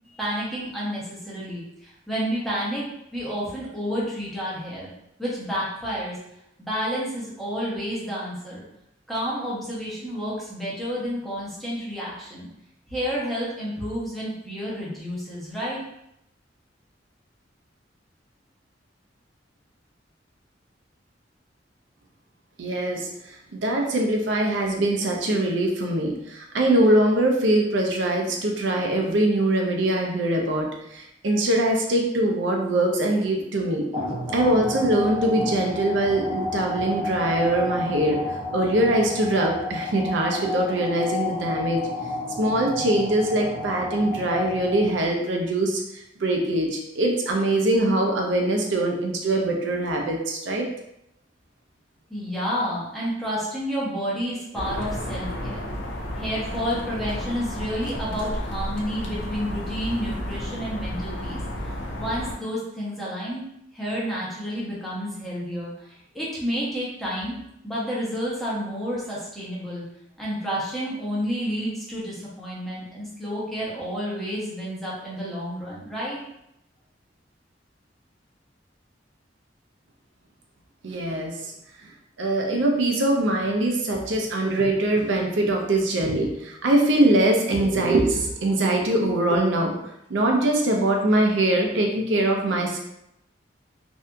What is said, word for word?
panicking unnecessarily. When we panic, we often overtreat our hair, which backfires. Balance is always the answer. Calm observation works better than constant reaction. Hair health improves when fear reduces, right? Yes, that Simplify has been such a relief for me. I no longer feel pressurized to try every new remedy I hear about. Instead, I stick to what works and give to me. I've also learned to be gentle while toweling dry over my hair. Earlier, I used to rub and it harsh without realizing the damage. Small changes like patting dry really help reduce breakage. It's amazing how awareness turned into a better habits, right? Yeah, and trusting your body is part of self care. Hair fall prevention is really about harmony between routine, nutrition, and mental peace. Once those things align, hair naturally becomes healthier. It may take time, but the results are more sustainable, and rushing only leads to disappointment, and slow care always wins up in the long run, right? Yes. Uh, you know, peace of mind is such an underrated benefit of this journey. I feel less anxiety, anxiety overall now, not just about my hair, taking care of my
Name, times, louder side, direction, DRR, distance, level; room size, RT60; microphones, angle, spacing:
voice 1, 0.2-2.8 3.1-4.9 5.2-6.2 6.6-8.6 9.1-12.5 12.9-15.8 52.1-55.7 56.2-61.4 62.0-63.4 63.7-67.4 67.6-69.8 70.2-76.2, equal, ahead, -8 dB, 0.8 m, -30 dB
voice 2, 22.6-33.9 34.3-38.2 38.5-41.8 42.4-45.8 46.2-50.7 80.8-81.5 82.2-89.7 90.1-92.8, right 1 dB, 80° right, 1 dB, 0.5 m, -22 dB
sound 1, 33.9-45.3, left 1 dB, 35° right, 0.7 m, -31 dB
sound 2, 54.5-62.3, left 1 dB, 70° left, 0.5 m, -32 dB
2.7 x 2.5 x 2.2 m, 0.79 s
head